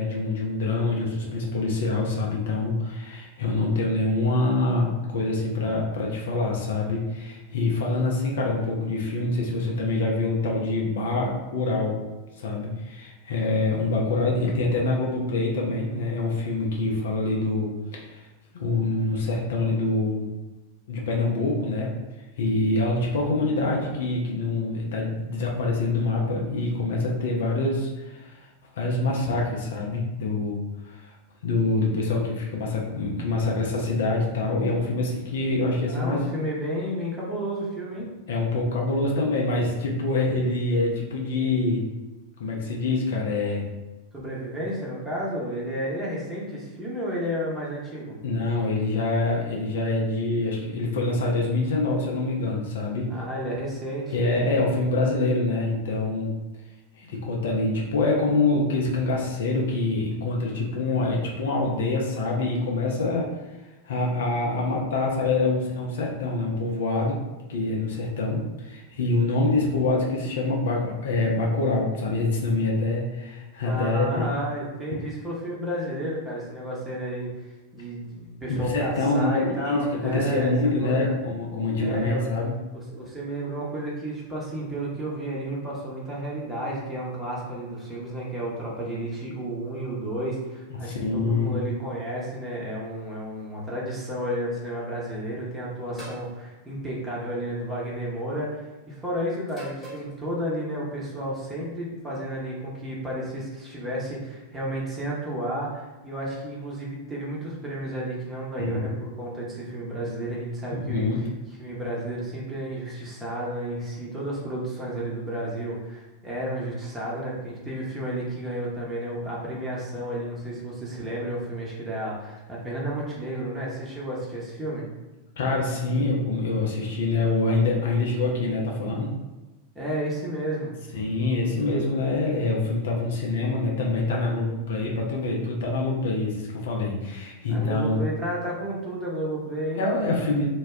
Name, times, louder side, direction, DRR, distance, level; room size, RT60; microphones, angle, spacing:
voice 1, 0.0-12.0 12.4-18.3 18.5-20.2 20.9-22.0 22.4-28.5 28.7-30.6 30.9-31.1 31.4-36.2 38.3-41.9 42.4-43.7 48.2-53.1 54.1-56.3 57.0-63.3 63.8-67.2 67.5-74.3 78.7-82.5 90.8-91.5 108.6-108.9 110.9-111.2 125.4-129.1 130.9-138.0 139.8-140.5, left 2 dB, 60° left, -2 dB, 0.5 m, -25 dB
voice 2, 35.9-38.1 44.1-48.2 53.1-54.5 73.6-81.1 81.8-82.4 82.7-111.3 111.6-124.9 129.7-130.7 137.5-139.9, right 1 dB, 10° right, -5 dB, 0.8 m, -32 dB
sound 1, 96.0-96.3 97.5-97.8 99.5-100.2, equal, 5° left, 1.1 m, -41 dB
2.2 x 2.0 x 3.5 m, 1.1 s
figure-of-eight pair, 90°, 0 cm